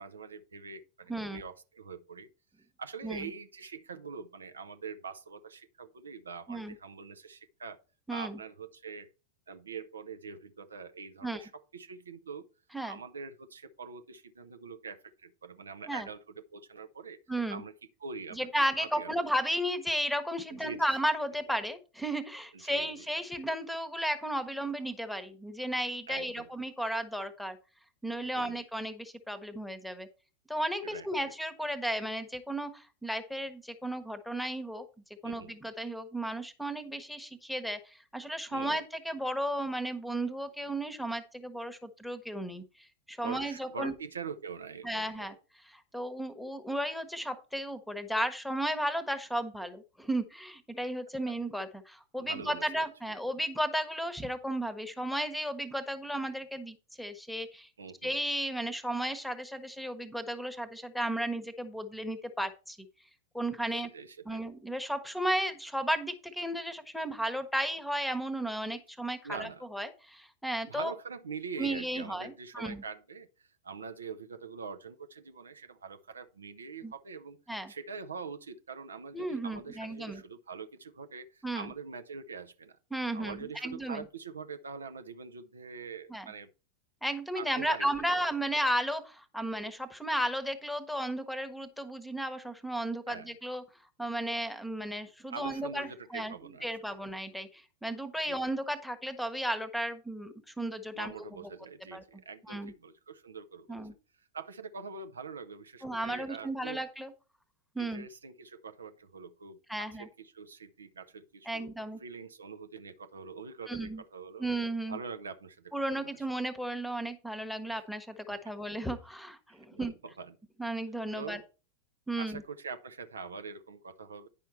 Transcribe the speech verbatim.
মাঝে, মাঝে ভেবে মানে হুম। খুবই অস্থির হয়ে পড়ি। আসলে হুম। এই যে শিক্ষাগুলো মানে আমাদের বাস্তবতার শিক্ষা বলি বা আমার হুম। যে humbleness এর শিক্ষা বা হুম। আপনার হচ্ছে আ বিয়ের পরে যে অভিজ্ঞতা এই হুম। ধরনের সবকিছুই কিন্তু হ্যাঁ। আমাদের হচ্ছে পরবর্তী সিদ্ধান্তগুলোকে affected করে। মানে আমরা হ্যাঁ। adulthood এ পৌঁছানোর পরে হুম। আমরা কি করি, আমরা যেটা কি আগে ভাবি কখনো আমরা ভাবেইনি যে এরকম জি, সিদ্ধান্ত জি, জি। আমার হতে পারে। জি, সেই জি। সেই সিদ্ধান্তগুলো এখন অবিলম্বে নিতে পারি। যে না এইটা একদম। এরকমই করার দরকার। নইলে জি, জি। অনেক, অনেক বেশি প্রবলেম হয়ে যাবে। তো অনেক বেশি রাইট, রাইট। ম্যাচিউর করে দেয়। মানে যেকোনো লাইফের যেকোনো ঘটনাই হোক, যেকোনো হুম। অভিজ্ঞতাই হোক মানুষকে অনেক বেশি শিখিয়ে দেয়। আসলে হুম। সময়ের থেকে বড় মানে বন্ধুও কেউ নেই, সময়ের থেকে বড় শত্রুও কেউ নেই। বড় সময় স যখন বড় টিচারও কেউ নাই। হ্যাঁ, একদম। হ্যাঁ। তো উ উ ওরাই হচ্ছে সবথেকে উপরে। যার সময় ভালো তার সব ভালো। এটাই হচ্ছে মেইন কথা। ভালো বলেছেন অভিজ্ঞতাটা হ্যাঁ, আসলে। অভিজ্ঞতাগুলোও সেরকমভাবে সময় যে অভিজ্ঞতাগুলো আমাদেরকে দিচ্ছে সে হুম, হুম। সেই মানে সময়ের সাথে, সাথে সেই অভিজ্ঞতাগুলোর সাথে, সাথে আমরা নিজেকে বদলে নিতে পারছি। কোনখানে সেটাই, সেটাই। উম এবার সবসময় সবার দিক থেকে কিন্তু যে সবসময় ভালোটাই হয় এমনও নয়। অনেক সময় না, না। খারাপও হয়। হ্যাঁ, তো ভালো খারাপ মিলিয়েই আরকি। মিলিয়েই আমাদের হয়। যে হুম। সময় কাটবে, আমরা যে অভিজ্ঞতাগুলো অর্জন করছি জীবনে সেটা ভালো খারাপ মিলিয়েই হুম। হবে এবং হ্যাঁ। সেটাই হওয়া উচিত। কারণ আমরা হুম, যদি হুম। আমাদের সাথে যদি একদমই। শুধু ভালো কিছু ঘটে, হুম। আমাদের ম্যাচুরিটি আসবে না। হুম, হুম। আবার যদি শুধু একদমই। খারাপ কিছু ঘটে তাহলে আমরা জীবন যুদ্ধে হ্যাঁ। মানে একদমই তাই। আমরা আত্মহারা হয়ে আমরা যাব। মানে আলো আ মানে সবসময় আলো দেখলেও তো অন্ধকারের গুরুত্ব বুঝি না। আবার সবসময় অন্ধকার হ্যাঁ। দেখলেও আ মানে মানে শুধু আলোর অন্ধকার সৌন্দর্যটা টের হ্যাঁ, পাবো না টের আসলে। পাবো না এটাই। মানে দুটোই জি, জি। অন্ধকার থাকলে তবেই আলোটার উম সৌন্দর্যটা আমরা মর্মটা উপভোগ বোঝা যায়। করতে জি, পারব। জি। একদম হুম, ঠিক বলেছেন। খুব সুন্দর করে হুম। বলেছেন। আপনার সাথে কথা বলে ভালো লাগলো। বিশেষ তো করে আমারও আ ভীষণ ভালো খুব লাগলো। হুম। ইন্টারেস্টিং কিছু কথাবার্তা হলো। খুব হ্যাঁ, হ্যাঁ। কাছের কিছু স্মৃতি, কাছের কিছু একদমই। ফিলিংস, অনুভূতি নিয়ে কথা হলো, অভিজ্ঞতা হুম, নিয়ে কথা হলো। হুম, হুম। ভালো লাগলো আপনার সাথে কথা পুরনো বলে কিছু আসলে। মনে পড়লো। অনেক ভালো লাগলো আপনার সাথে কথা বলেও। হুম, ধন্যবাদ। অনেক তো ধন্যবাদ। হুম। আশা করছি আপনার সাথে আবার এরকম কথা হবে।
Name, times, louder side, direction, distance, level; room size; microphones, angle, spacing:
voice 1, 0.0-2.3 2.8-7.8 8.1-9.1 9.5-12.5 12.8-17.2 17.5-17.7 18.0-18.5 18.8-19.2 20.5-21.0 22.5-23.1 26.1-26.5 28.3-28.6 30.8-31.3 35.2-35.6 38.5-38.8 43.2-45.4 52.2-53.1 57.8-58.2 63.7-64.5 69.2-69.7 70.7-77.4 77.7-82.8 83.1-86.5 87.3-88.3 93.1-93.4 95.3-96.8 98.2-98.4 100.9-103.8 104.3-106.8 107.8-111.7 112.0-114.5 114.9-116.1 116.4-116.5 117.7-117.8 119.5-120.4 121.1-121.5 122.2-124.3, right 5 dB, 70° right, 0.6 m, -44 dB
voice 2, 1.1-1.4 3.0-3.3 6.5-6.7 8.1-8.4 11.2-11.4 12.7-13.0 15.9-16.1 17.3-17.6 18.3-27.6 28.0-30.1 30.5-34.9 35.2-42.6 43.1-43.9 44.8-45.3 45.6-57.7 58.0-62.8 63.3-63.9 64.2-70.9 71.6-72.8 76.8-76.9 77.5-77.7 79.1-80.2 81.4-81.7 82.9-84.0 86.1-86.3 87.0-93.6 94.0-96.3 96.6-101.1 101.9-102.0 102.5-102.7 103.7-103.9 105.8-107.1 107.7-108.1 109.7-110.1 111.5-112.0 113.7-114.0 114.4-115.0 115.7-119.9 120.6-121.4 122.1-122.4, right 1 dB, ahead, 1.1 m, -34 dB
9.9 x 5.7 x 4.4 m
figure-of-eight pair, 90°, 0 cm